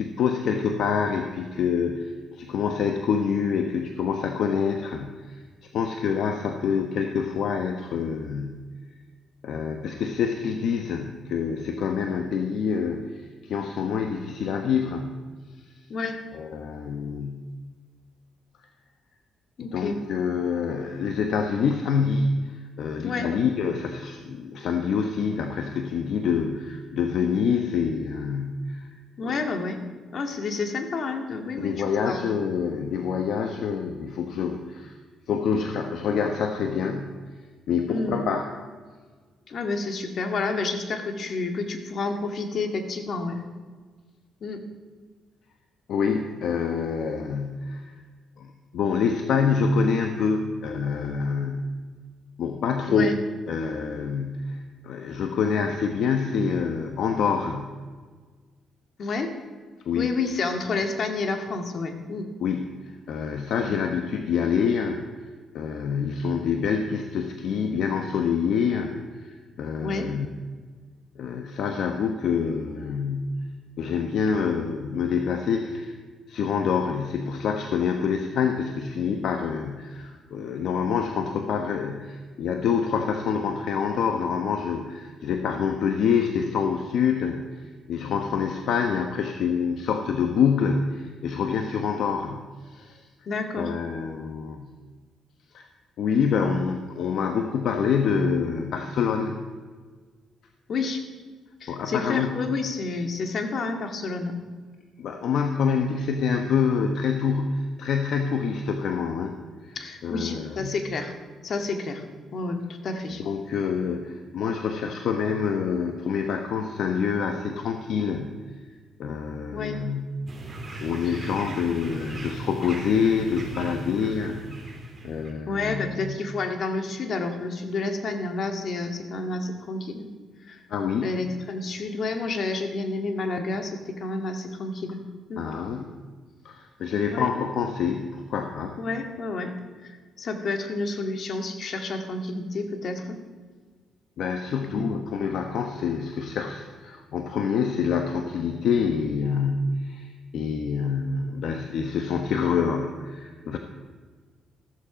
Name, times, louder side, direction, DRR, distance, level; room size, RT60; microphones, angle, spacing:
voice 1, 0.0-5.4 5.7-8.7 9.4-15.2 16.3-17.5 19.6-28.8 29.2-29.4 31.6-35.0 35.3-37.1 37.7-38.5 45.9-47.9 48.4-51.7 52.4-53.1 53.5-57.7 59.8-60.1 62.4-65.0 65.5-70.3 71.2-73.4 73.8-75.9 76.3-93.0 93.6-94.7 95.5-95.7 96.0-99.4 101.7-102.4 105.0-109.3 109.6-109.8 110.0-110.8 113.2-118.4 119.0-120.1 120.8-124.4 125.0-126.2 130.7-131.1 135.4-135.9 136.4-138.8 144.2-150.1 150.3-153.6, left 6 dB, 70° left, 5 dB, 1.1 m, -26 dB
voice 2, 15.9-16.2 19.6-20.0 23.0-23.3 29.2-29.8 30.1-32.2 37.9-38.2 39.5-43.4 44.4-44.6 53.0-53.1 59.0-59.3 60.0-62.3 63.6-63.8 69.8-70.1 93.3-93.7 100.7-101.0 101.6-104.4 109.8-111.1 111.4-112.1 112.3-113.2 119.5-119.8 121.0-121.3 125.5-130.0 130.5-130.6 131.0-135.0 135.3-135.5 137.1-137.3 138.8-139.5 139.8-143.2 144.6-144.8, left 3 dB, 55° left, 5 dB, 2.0 m, -30 dB
sound 1, 120.3-125.3, right 2 dB, 20° right, 4.2 m, -37 dB
14.5 x 14.0 x 5.1 m, 1.5 s
cardioid pair, 90°, 0 cm